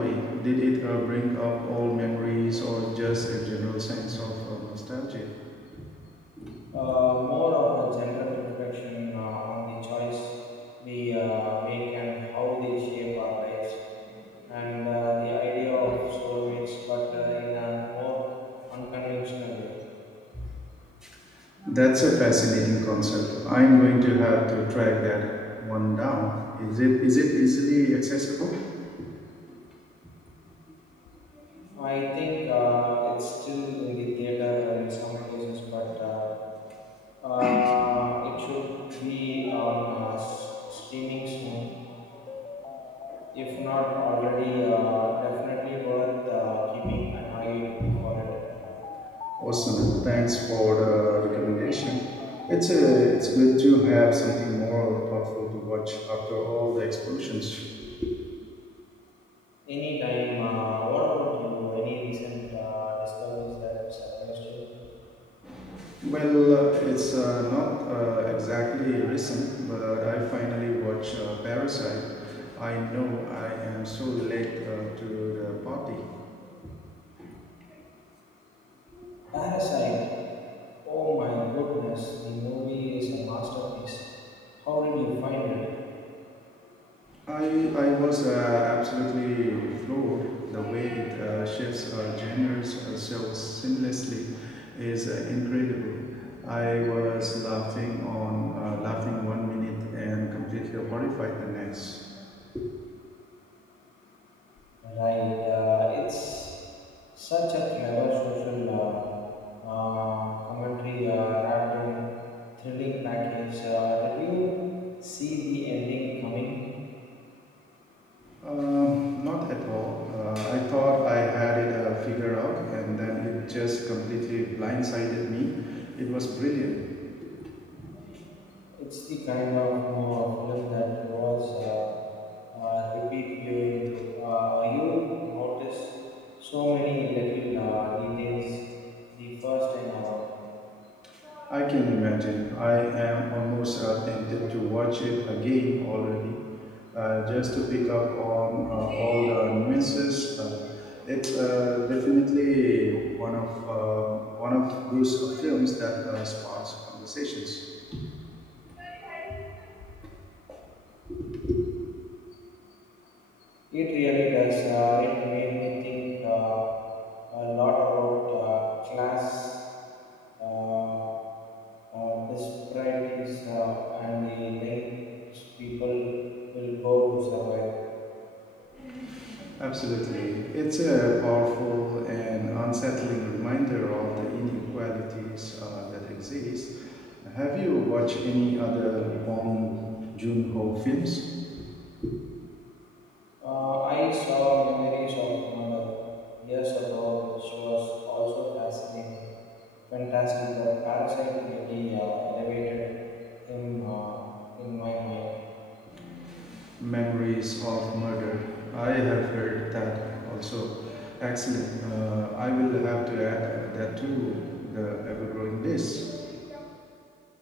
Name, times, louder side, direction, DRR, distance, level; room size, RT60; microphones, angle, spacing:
voice 1, 0.0-5.8 6.4-6.8 14.0-14.6 15.8-16.0 17.1-17.3 18.7-18.9 20.3-20.5 21.0-28.7 28.9-29.2 29.5-29.6 31.5-31.9 35.2-35.3 35.9-36.0 37.4-37.7 38.9-39.0 39.4-39.6 41.5-41.7 43.1-43.7 46.8-47.5 47.8-48.0 48.6-48.7 49.4-58.1 65.4-76.7 77.2-77.4 78.9-79.3 87.3-102.2 102.5-102.6 118.4-127.0 127.3-128.6 141.0-146.4 146.9-158.0 158.8-159.7 160.5-160.6 161.1-161.6 178.7-191.7 192.0-192.1 205.9-216.7, left 1 dB, 5° right, -4 dB, 2.6 m, -27 dB
voice 2, 6.7-10.3 10.8-13.6 14.5-15.9 16.2-18.2 18.7-19.7 31.8-36.2 37.2-40.4 40.7-41.6 43.3-47.7 48.0-48.3 59.7-62.9 63.2-63.7 64.0-64.6 79.3-80.0 80.8-84.0 84.7-85.6 104.8-106.5 107.2-109.1 109.6-112.0 112.6-114.5 115.0-116.6 128.8-131.9 132.5-135.8 136.4-138.6 139.2-140.2 163.7-166.6 167.3-168.6 168.9-169.5 170.4-171.0 171.9-174.8 175.3-176.0 176.5-177.7 193.4-195.9 196.4-199.2 199.9-202.8 203.5-204.2 204.6-205.3, left 2 dB, 90° left, -4 dB, 2.6 m, -28 dB
sound 1, 39.3-53.3, left 5 dB, 25° left, 0.8 m, -41 dB
15.0 x 14.0 x 2.9 m, 2.7 s
cardioid pair, 90°, 20 cm